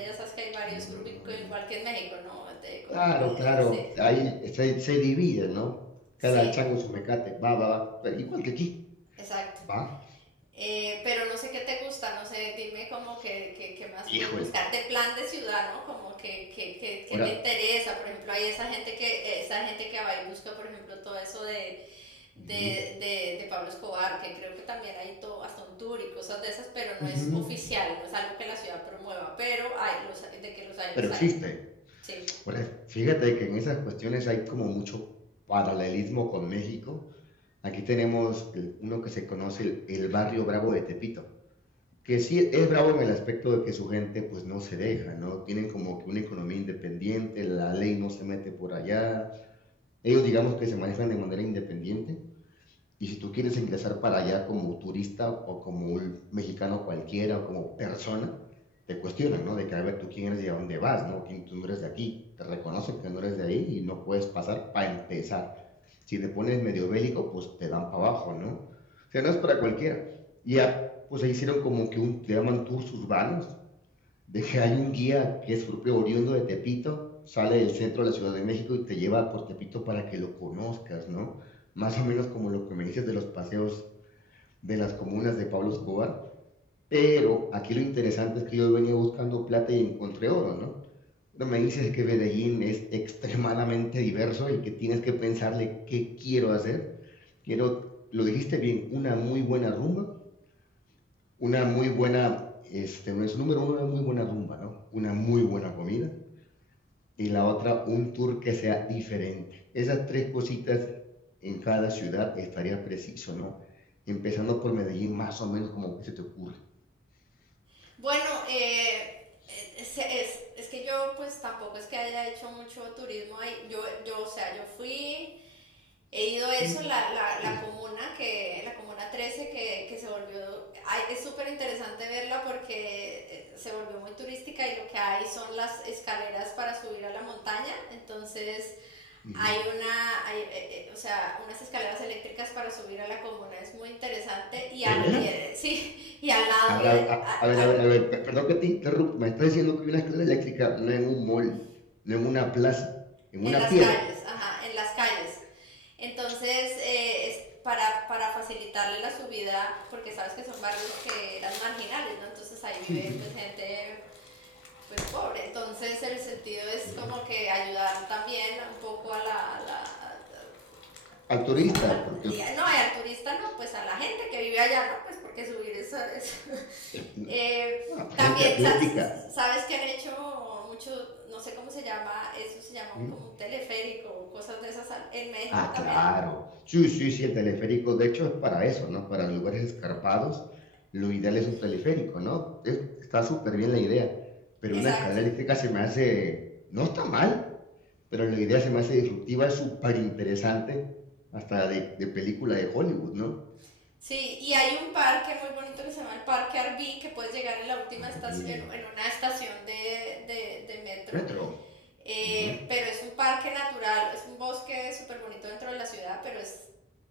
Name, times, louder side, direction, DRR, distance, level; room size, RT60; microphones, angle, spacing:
voice 1, 0.0-3.8 6.3-6.5 9.2-9.5 10.5-31.2 32.0-32.2 117.7-119.2 119.5-125.8 126.1-130.6 130.8-147.6 153.4-157.4 157.6-164.5 164.9-170.5 171.7-172.0 172.3-178.7 179.4-186.0 194.7-195.1 204.0-211.2 212.0-216.5, right 1 dB, 25° right, -3 dB, 1.5 m, -33 dB
voice 2, 0.7-1.5 2.9-5.8 6.2-8.7 9.7-9.9 14.1-14.5 17.1-17.3 22.4-22.7 27.0-27.5 31.0-31.5 32.2-35.0 35.5-37.0 37.6-41.2 42.1-49.3 50.0-52.2 53.0-58.3 58.9-62.1 62.4-65.5 66.1-68.6 69.1-70.0 70.4-70.7 71.1-73.4 74.3-77.0 77.3-79.4 79.7-81.3 81.8-83.8 84.6-86.1 86.9-90.7 91.3-96.8 97.5-97.7 98.1-100.1 101.4-102.4 102.7-106.1 107.2-109.4 109.7-110.9 111.4-113.5 114.1-116.5 126.6-126.7 127.4-127.6 139.2-139.5 144.8-145.2 146.7-151.6 152.1-152.9 153.3-153.9 162.9-163.2 166.9-167.0 171.3-172.3 176.9-177.3 177.9-179.1 182.9-183.1 185.5-186.4 186.7-190.4 190.9-192.8 193.1-194.1 194.6-196.4 196.7-197.4 198.1-200.8 201.3-203.4 208.0-208.6 211.1-211.5 212.4-212.6, left 2 dB, 50° left, 6 dB, 0.5 m, -28 dB
sound 1, 159.7-172.5, left 2 dB, 85° left, 1.6 m, -44 dB
8.5 x 3.4 x 4.1 m, 0.87 s
head